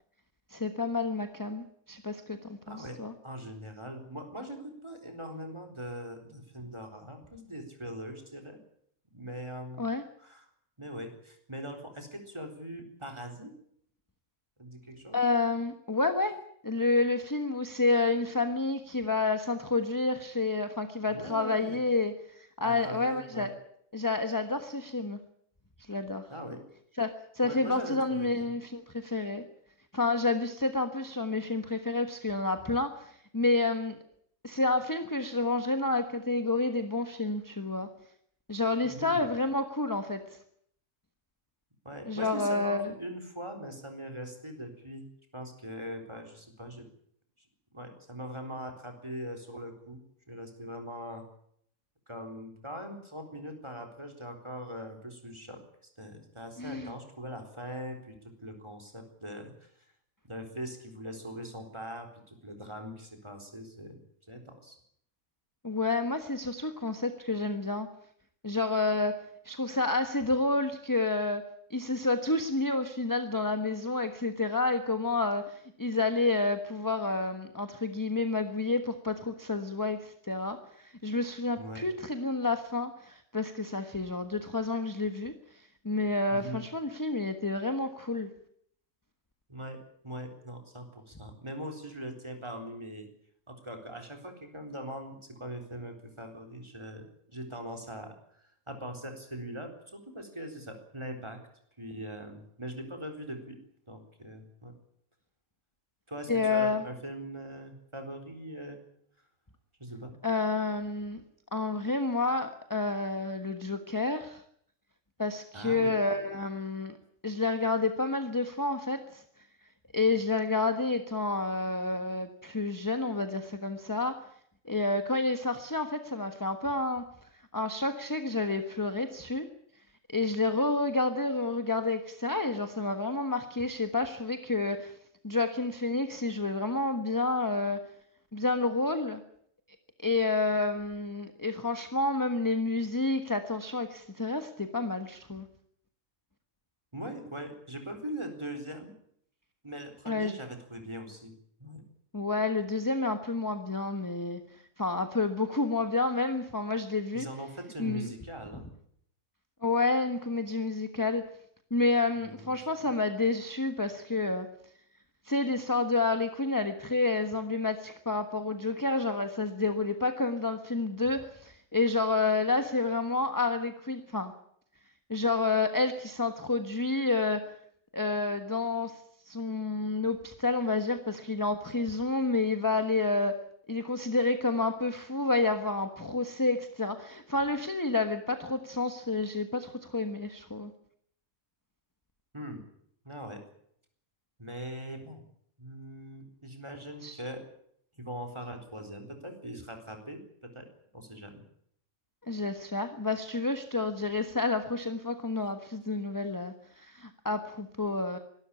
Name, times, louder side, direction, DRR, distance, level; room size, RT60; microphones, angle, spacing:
voice 1, 0.5-3.1 9.8-10.0 15.1-16.4 16.6-23.5 23.9-25.2 25.9-26.3 27.0-29.4 29.9-34.0 34.4-37.9 38.5-40.2 42.1-42.9 56.6-56.9 65.6-67.9 68.4-85.3 85.8-88.3 106.3-106.8 110.2-111.2 111.5-114.4 115.2-116.9 117.2-119.2 119.9-124.1 124.6-127.0 127.5-129.5 130.1-134.9 135.2-137.8 138.3-139.2 140.0-145.5 150.0-150.3 152.1-154.4 154.8-157.3 157.8-158.1 159.6-161.2 161.7-164.5 165.2-174.3 175.1-177.4 177.9-179.0 179.3-183.3 183.7-190.7 197.0-197.2 202.3-208.2, left 3 dB, 15° left, 8 dB, 1.3 m, -29 dB
voice 2, 2.7-8.6 9.1-9.8 10.2-10.5 10.8-13.5 14.6-15.2 21.1-21.8 22.6-23.5 26.3-26.6 27.4-28.5 38.8-39.2 41.8-45.1 45.3-46.8 47.7-50.0 50.3-51.2 52.1-55.6 56.0-58.2 58.4-59.7 60.3-64.0 64.3-64.8 81.6-81.8 86.3-86.6 89.5-89.8 90.0-93.1 93.5-101.4 101.8-103.6 103.9-104.7 106.1-108.8 109.8-110.1 115.5-116.0 146.9-148.9 149.6-151.3 151.6-151.8 157.1-158.7 162.2-162.6 192.3-192.6 193.0-193.4 194.4-195.2 195.6-197.4 197.9-200.7 200.9-201.4, equal, 20° right, 4 dB, 3.9 m, -41 dB
24.0 x 13.0 x 10.0 m, 0.68 s
omnidirectional pair, 1.5 m